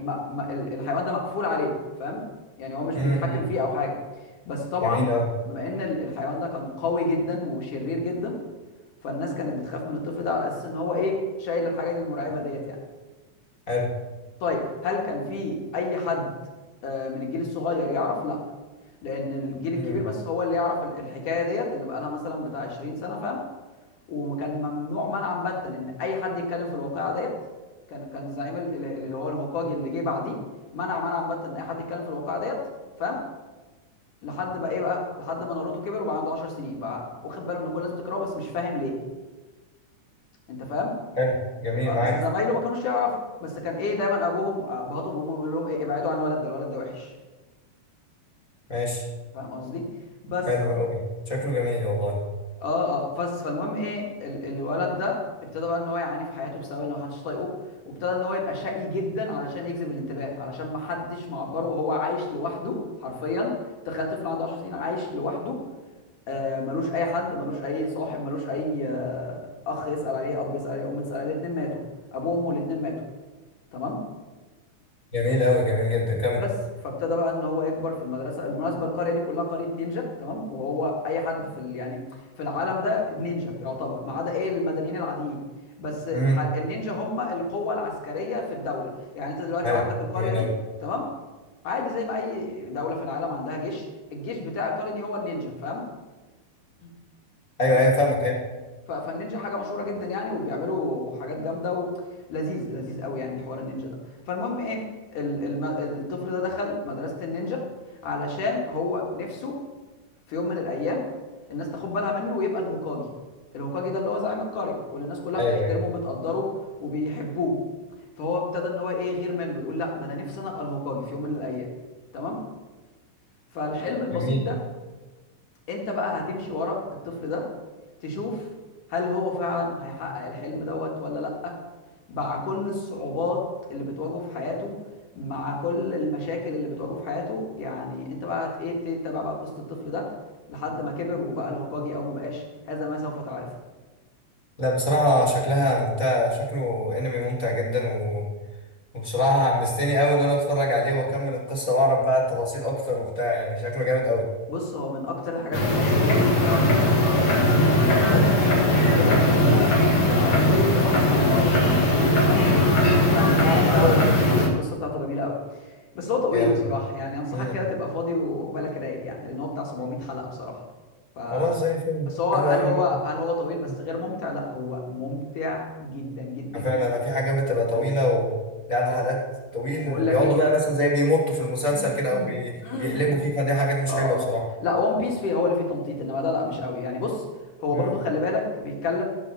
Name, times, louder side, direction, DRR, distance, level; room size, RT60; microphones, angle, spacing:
voice 1, 0.0-1.7 2.0-2.3 2.6-3.9 4.5-5.1 5.4-8.4 9.0-12.8 14.4-16.3 16.8-18.4 19.0-23.4 24.1-27.3 27.9-30.4 30.7-32.6 33.0-33.2 34.2-38.9 40.5-41.0 41.8-47.1 49.3-49.8 50.2-50.5 52.6-57.5 57.9-63.6 63.8-65.6 66.3-71.8 72.1-72.9 73.7-74.0 76.3-76.5 76.8-82.0 82.4-85.4 85.8-88.9 89.1-90.5 90.8-91.1 91.6-93.9 94.1-95.9 96.8-96.9 98.9-101.9 102.3-104.0 104.3-104.8 105.1-107.6 108.0-109.6 110.3-111.1 111.5-113.1 113.5-115.4 115.7-116.5 116.8-117.6 118.2-121.7 122.1-122.4 123.5-124.6 125.7-127.5 128.0-128.5 128.9-131.5 132.1-133.4 133.7-134.7 135.2-140.1 140.5-143.5 154.5-158.3 158.7-161.8 162.2-162.5 163.1-165.4 165.9-170.6 171.2-171.5 172.2-176.8 177.7-177.9 178.8-179.0 179.8-180.5 181.7-182.3 182.6-183.3 183.9-184.3 184.6-187.2 187.6-189.0, left 3 dB, 85° left, 0 dB, 3.6 m, -29 dB
voice 2, 2.9-3.4 4.8-5.2 13.7-13.9 19.8-20.0 41.2-41.3 41.6-42.2 48.7-49.0 50.4-51.0 51.3-52.1 75.1-76.4 86.1-86.4 89.6-89.8 90.1-90.5 97.6-98.4 115.4-115.7 124.1-124.4 144.6-148.2 148.9-154.3 163.3-164.1 166.3-166.5 167.3-167.5 171.3-172.8 176.5-178.3 178.7-179.2 179.5-182.5 182.8-184.4 187.7-187.9, left 1 dB, 30° left, -3 dB, 2.3 m, -24 dB
sound 1, 155.5-164.5, left 1 dB, 60° left, 3.3 m, -19 dB
15.0 x 5.5 x 6.9 m, 1.2 s
omnidirectional pair, 3.5 m